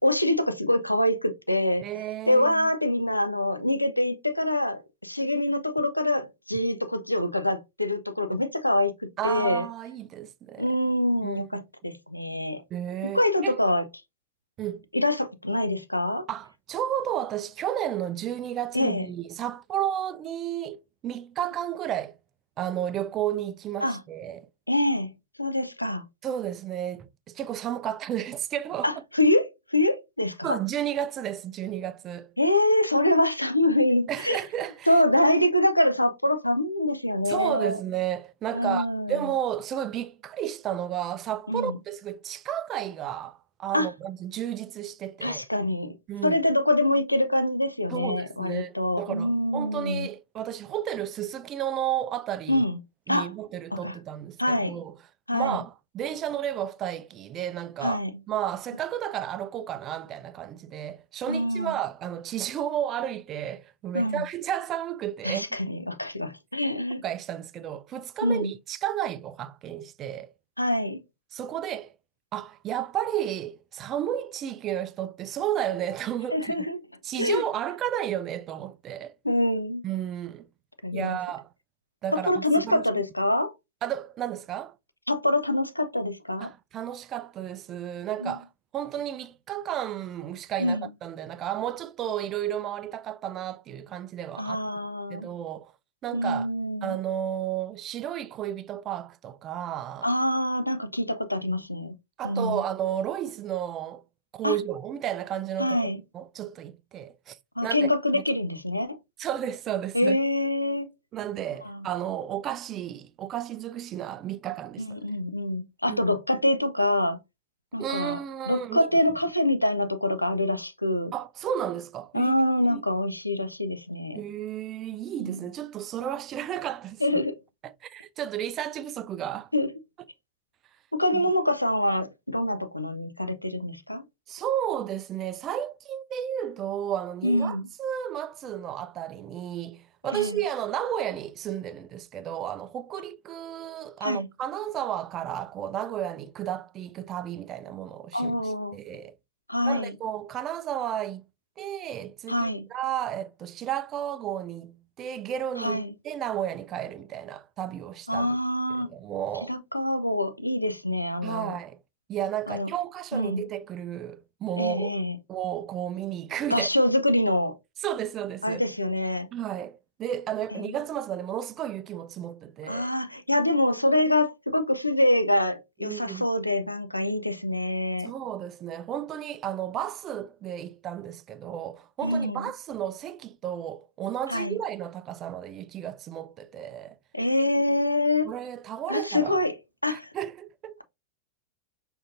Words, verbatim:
お尻とかすごい可愛くって、で、わーってみんなあの逃げていってから、茂みのところからじーっとこっちを伺ってるところがめっちゃ可愛くって、ああ、いいですうね。うーん、良かん。ったですね。へえ。北海道とえ、かはきうん。いらしたことないですか？あ、ちょうど私、去年のじゅうにがつええ。に札幌にみっかかんぐらい、あの、旅行に行きましあ、て、ええ、そうですか。そうですね、結構寒かったんですけあ、ど、冬？冬ですそう、か？じゅうにがつです、じゅうにがつ。ええ、それは寒い。そう、大陸だから札幌寒いんですよそうですね。ね。なうんか、でーん。も、すごいびっくりしたのが、札幌っうん。てすごい地下街が、あの、あ、まず充実して確て、かに。うん。それでどこでも行ける感じですよそうでね、すね。だ割と。うーから本当ん。に私ホテルススキノのあたりうん。にあ、ホテル取ってわかる。たんですけはい。ど、はい。まあ電車乗ればに駅でなんかはい。まあせっかくだから歩こうかなみたいな感じで、初日あはあの地上を歩いてあ、めちゃうん。めちゃ寒くて確かにわかります。後悔したんですけど、ふつかめうん。に地下街を発見して、はい。そこで、あ、やっぱり寒い地域の人ってそうだよねと思って、地上歩かないよねと思って。うん。うん。わかいります。やー、だから、札幌あ、素楽しかったです晴らしい。か？あ、ど、何ですか？札幌楽しかったですか？あ、楽しかったです。なんか、本当にみっかかんしかいなかっうん。たんで、なんか、あ、もうちょっといろいろ回りたかったなっていう感じではあったんですけああ、ど、なうんか、あん。のー白い恋人パークとか、ああ、なんか聞いたことありますね。あと、あうん。の、ロイズの工あ、場みたいな感じのところはい。もちょっと行って、あ、なんで、見学できるんですね。そうです、そうでえす。え、なんで、ああ、の、お菓子、お菓子尽くしなみっかかんでしたね。うんうんうん。あと、六うん。花亭とか、なうんか、六ーん、い花亭のいですね。カフェみたいなところがあるらしく、あ、そうなんですか。えああ、なんー、か美味しいらしいですえー、ね。いいですね。ちょっとそれは知らなかったですね。ちょっとリサーチ不足が。他にももかさんはどんなところに行かれてるんですか？そうですね。最近で言うと、あの、2うん。月末のあたりに、私、ええ、あの、名古屋に住んでるんですけど、あの、北陸、あの、はい。金沢から、こう、名古屋に下っていく旅みたいなものをあしましあ、て、なんで、はい。こう、金沢行って、次はい。が、えっと、白川郷に行って、下呂に行っはい。て、名古屋に帰るみたいな旅をしたんですけれああ、ども、白川郷、いいですね。あの、はい。いや、なんかあの、教科書に出うん。てくるもええ、ええ、のをこう見に行くみた合いな。掌造りの、そうです、そうです。あれですよね。はい。で、あの、やっぱにがつ末なんでものすごい雪も積もってて。ああ、いや、でも、それがすごく風情が良さうん。そうで、なんかいいですね。そうですね。本当に、あの、バスで行ったんですけど、本当にバうん。スの席と同じぐはい。らいの高さまで雪が積もってて、ええ、これ倒あ、れたら、すごい。あ、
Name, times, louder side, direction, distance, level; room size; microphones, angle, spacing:
voice 1, 0.0-1.9 2.3-9.7 10.6-12.6 13.0-13.9 14.9-16.3 18.7-19.1 23.8-24.0 24.7-25.1 25.4-26.0 28.8-30.6 32.4-34.4 34.9-37.8 38.5-39.3 41.5-41.8 43.7-43.9 45.2-45.9 46.2-50.1 52.5-52.8 53.1-53.3 53.7-53.9 54.4-54.8 55.3-55.6 57.8-58.1 61.3-61.8 63.9-64.2 65.2-67.0 68.2-68.5 70.6-71.0 76.3-76.8 77.2-77.4 79.2-79.8 80.8-81.2 82.1-83.5 85.1-86.5 88.2-88.3 90.6-90.9 94.4-95.3 96.1-97.0 100.0-101.9 102.2-102.6 104.4-104.5 105.6-106.0 107.6-109.0 109.9-110.9 111.6-111.9 114.8-117.2 117.7-118.2 118.5-121.1 122.1-124.2 125.2-125.4 127.0-127.4 129.5-129.7 130.9-134.0 137.2-137.7 140.1-140.4 144.0-144.3 148.1-148.8 149.5-149.9 152.3-152.7 155.6-155.9 158.1-158.9 159.5-161.5 162.5-162.7 163.1-163.5 164.6-165.2 166.5-167.6 168.4-169.3 170.5-170.7 172.7-178.1 182.0-182.5 184.3-184.6 187.1-188.3 188.9-189.5 189.8-190.1, left 1 dB, 85° left, 0.4 m, -25 dB
voice 2, 1.8-2.7 9.2-10.8 11.2-11.4 12.7-13.6 14.6-14.8 16.3-20.8 21.0-22.1 22.6-24.5 26.2-28.9 30.4-32.3 34.1-34.9 37.3-45.4 46.1-46.4 47.9-52.6 53.1-54.9 55.3-58.0 58.3-65.5 67.0-70.3 71.3-71.9 72.3-76.5 77.0-79.1 79.8-80.5 80.9-81.5 82.0-82.8 83.8-84.8 86.4-88.5 88.7-94.6 95.1-95.7 96.0-96.5 96.8-100.1 102.2-104.0 104.3-107.4 107.6-108.2 109.2-110.2 111.1-115.0 115.9-116.0 117.8-119.0 121.1-122.8 124.1-127.2 127.6-129.5 131.1-131.2 134.3-149.1 149.6-151.2 151.6-158.4 158.8-159.5 161.2-161.8 162.1-164.9 165.3-166.7 167.8-168.6 169.3-172.9 175.8-176.3 178.0-187.0 188.2-189.4 189.9-190.8, right 11 dB, 30° right, 0.3 m, -32 dB
6.3 x 2.6 x 2.4 m
figure-of-eight pair, 90°, 0 cm